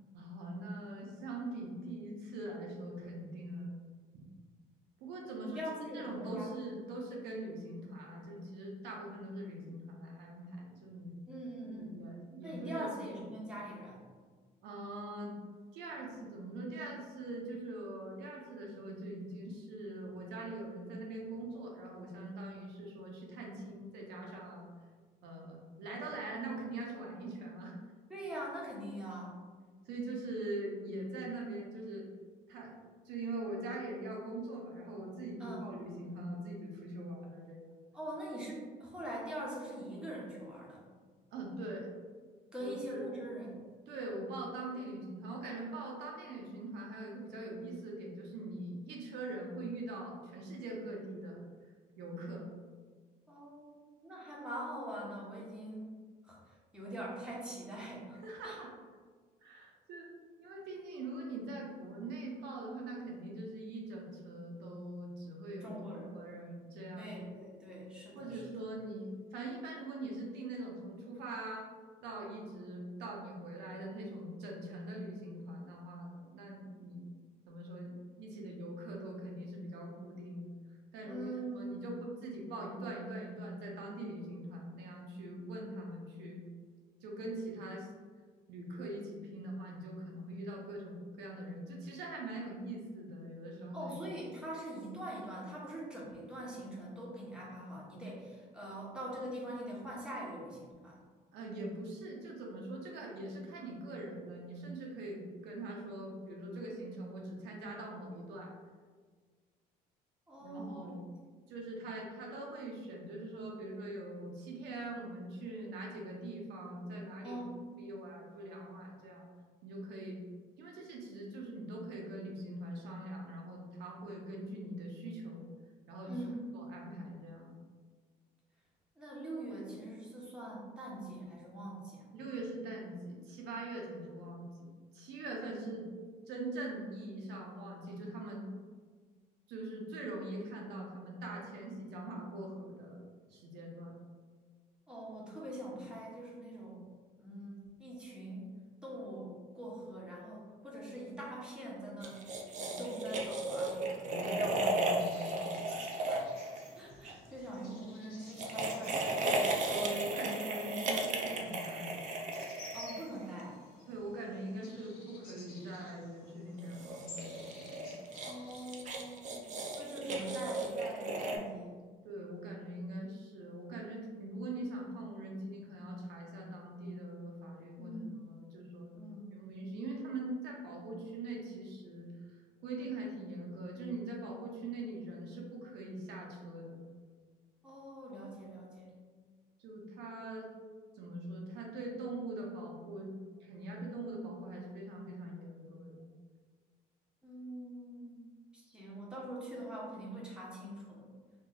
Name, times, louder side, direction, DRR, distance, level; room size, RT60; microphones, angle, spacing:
voice 1, 0.1-3.8 4.1-4.3 5.0-5.6 5.9-11.2 11.8-12.9 14.6-15.4 15.7-24.7 25.2-27.8 29.9-32.0 32.5-32.8 33.0-37.7 41.3-41.9 42.6-43.1 43.9-51.4 52.0-52.5 58.2-58.7 59.4-60.1 60.4-67.1 68.1-71.7 72.0-77.1 77.5-80.5 80.9-81.3 81.5-86.4 87.0-87.9 88.5-94.2 101.3-108.5 110.4-111.0 111.5-117.4 117.8-119.2 119.6-120.2 120.6-125.5 125.9-126.1 126.5-127.6 132.1-134.7 134.9-135.9 136.3-138.4 139.5-143.0 143.3-143.9 154.0-156.1 159.7-162.1 163.9-167.9 172.0-178.9 179.3-186.8 189.6-190.5 191.0-193.1 193.4-196.1, right 1 dB, 85° right, -1 dB, 0.7 m, -43 dB
voice 2, 5.4-6.9 11.3-12.0 12.4-14.0 28.1-29.4 35.4-35.7 37.9-40.8 42.5-43.6 53.3-58.2 58.4-58.6 65.6-66.2 67.0-68.4 81.0-81.8 93.7-101.0 110.3-111.0 117.2-117.6 126.1-126.5 129.0-132.2 144.9-148.5 148.8-154.1 154.6-154.8 156.1-156.2 156.7-159.6 162.7-163.6 168.2-171.7 177.8-178.2 178.9-179.4 187.6-189.0 197.2-198.2 198.5-201.1, right 1 dB, 5° right, -5 dB, 1.0 m, -44 dB
sound 1, 152.0-157.1 158.2-163.4 166.6-171.4, right 2 dB, 45° right, 0.5 m, -35 dB
sound 2, 155.0-168.7, left 2 dB, 65° left, 1.4 m, -55 dB
3.0 x 2.4 x 3.8 m, 1.5 s
cardioid pair, 110°, 17 cm